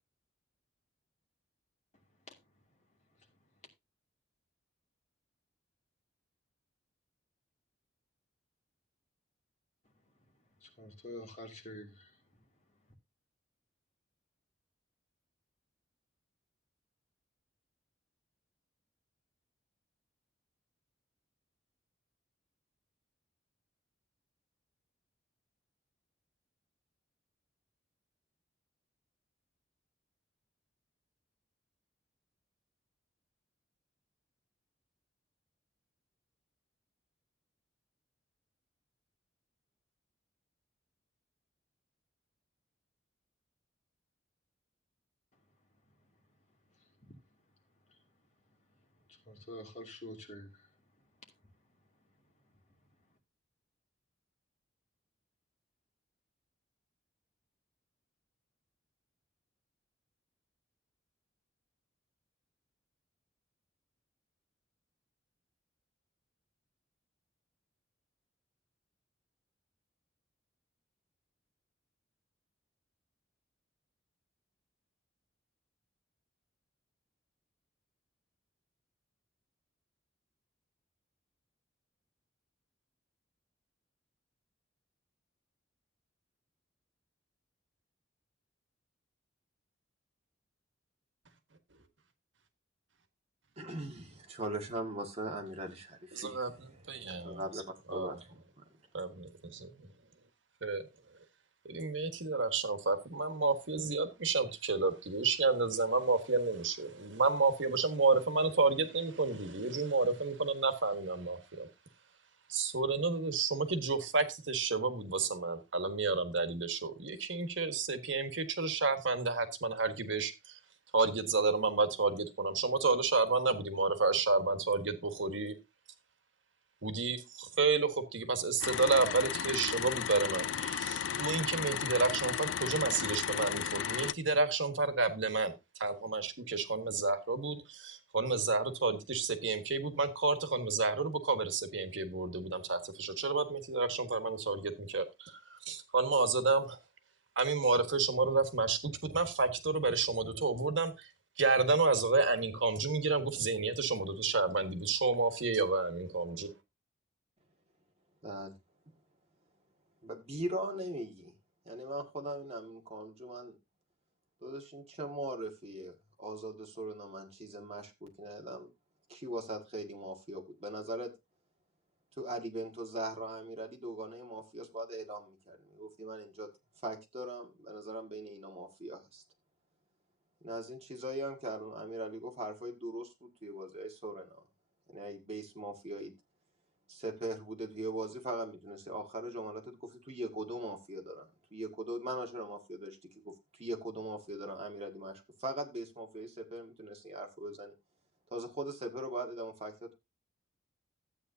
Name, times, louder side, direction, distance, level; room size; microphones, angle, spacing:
voice 1, 1.9-2.7 3.1-3.5 10.2-12.6 45.3-45.4 46.0-46.1 46.6-47.5 47.9-48.1 48.5-52.9, left 1 dB, 40° left, 2.5 m, -52 dB
voice 2, 93.6-96.6 97.2-98.6 158.2-158.5 160.0-161.3 161.7-163.6 164.4-168.7 169.1-171.1 172.2-176.5 176.8-179.2 180.4-184.3 184.9-186.1 186.9-193.0 193.2-197.7 198.3-199.9, right 1 dB, 35° right, 1.9 m, -40 dB
voice 3, 96.1-97.4 97.9-98.1 98.9-99.7 100.6-100.9 101.6-111.7 112.5-120.6 120.9-125.5 126.8-146.8 147.4-151.1 151.4-156.5, right 3 dB, 85° right, 1.5 m, -30 dB
sound 1, 128.6-134.1, left 9 dB, 80° left, 0.4 m, -35 dB
13.5 x 8.7 x 2.7 m
head